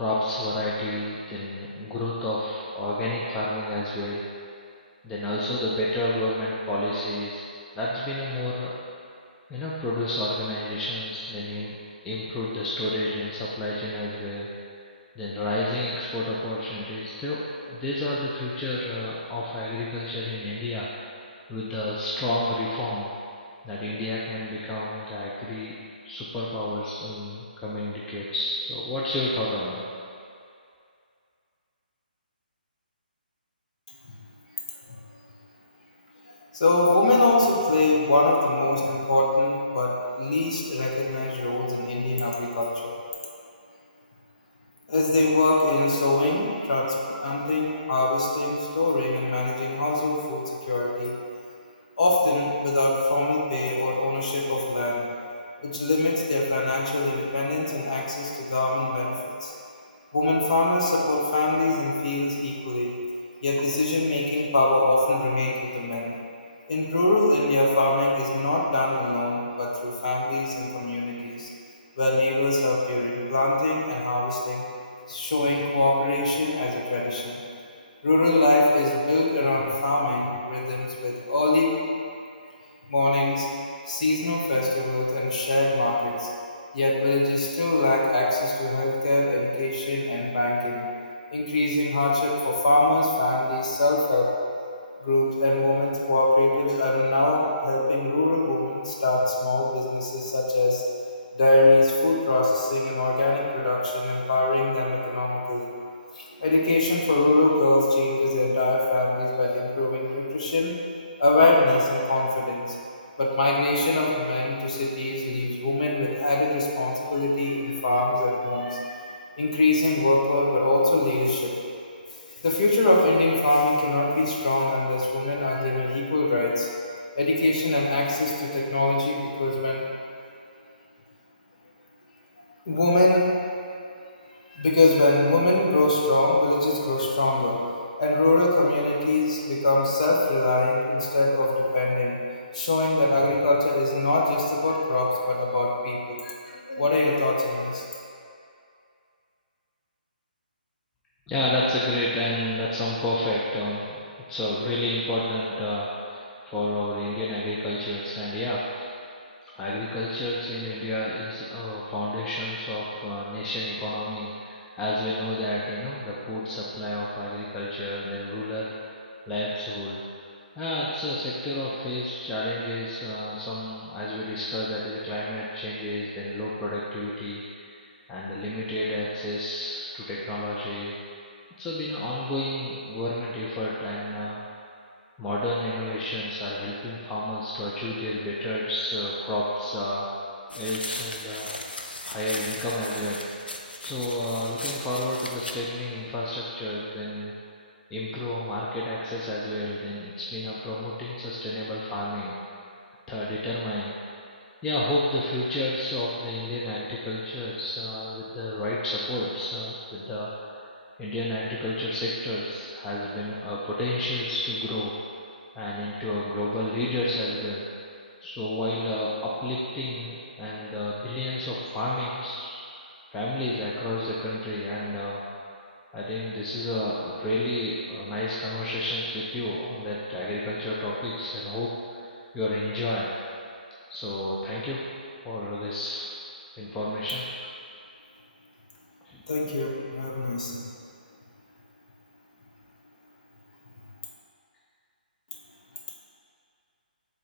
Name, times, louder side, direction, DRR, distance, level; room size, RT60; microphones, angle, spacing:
voice 1, 0.0-4.2 5.0-7.4 7.8-8.7 9.5-11.7 12.0-14.5 15.2-21.1 21.5-23.1 23.6-25.7 26.0-29.9 151.3-158.9 159.6-169.0 169.3-170.0 170.6-177.8 178.1-181.0 181.6-184.4 185.2-190.2 190.6-191.6 192.0-193.3 193.8-197.3 197.9-202.4 203.1-203.9 204.6-210.6 211.0-214.9 215.5-217.7 218.2-222.6 223.1-225.2 225.9-233.1 233.9-234.9 235.2-236.1 236.6-237.3 239.0-239.2, left 1 dB, 10° left, -7 dB, 0.5 m, -30 dB
voice 2, 36.5-43.0 44.9-51.2 52.0-55.0 55.6-59.5 60.1-62.9 63.4-66.1 66.7-71.5 72.0-74.7 75.1-77.4 78.0-81.7 82.9-83.5 83.9-86.3 86.7-90.9 91.3-94.3 95.0-100.8 101.3-105.7 106.2-110.7 111.2-112.8 113.2-119.0 119.4-121.6 122.4-126.7 127.1-129.9 132.7-133.3 134.5-142.2 142.5-147.8 239.3-240.7, left 2 dB, 45° left, -3 dB, 1.0 m, -23 dB
sound 1, 190.5-195.6, left 2 dB, 75° left, 0.6 m, -37 dB
7.6 x 3.9 x 3.3 m, 2.4 s
figure-of-eight pair, 140°, 5 cm